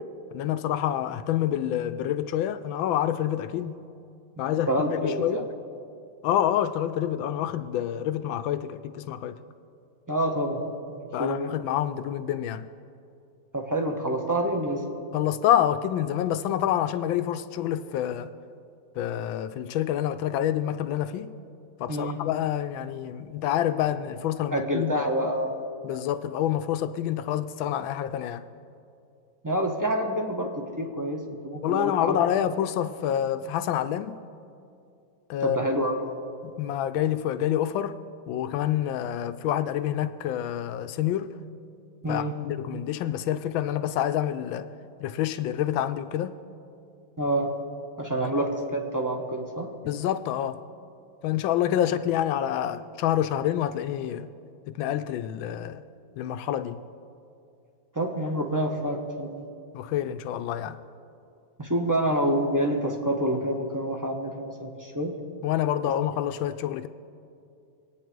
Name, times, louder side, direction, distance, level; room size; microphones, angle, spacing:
voice 1, 0.3-3.8 4.4-5.5 6.2-9.4 11.1-12.7 15.1-18.3 19.0-21.3 21.8-24.9 25.8-28.4 31.6-34.2 35.3-35.6 36.4-38.0 38.3-41.3 42.1-44.7 45.0-46.3 49.8-50.6 51.2-54.3 54.7-55.8 56.2-56.8 59.7-60.8 65.4-66.9, left 11 dB, 80° left, 1.3 m, -27 dB
voice 2, 4.7-5.4 10.1-10.6 10.9-11.5 13.5-14.8 21.9-22.2 24.5-25.5 29.4-32.3 35.4-36.0 42.0-42.4 47.2-47.5 48.0-49.7 57.9-59.5 61.6-65.1, right 1 dB, 10° right, 1.1 m, -27 dB
24.5 x 9.3 x 4.6 m
omnidirectional pair, 2.1 m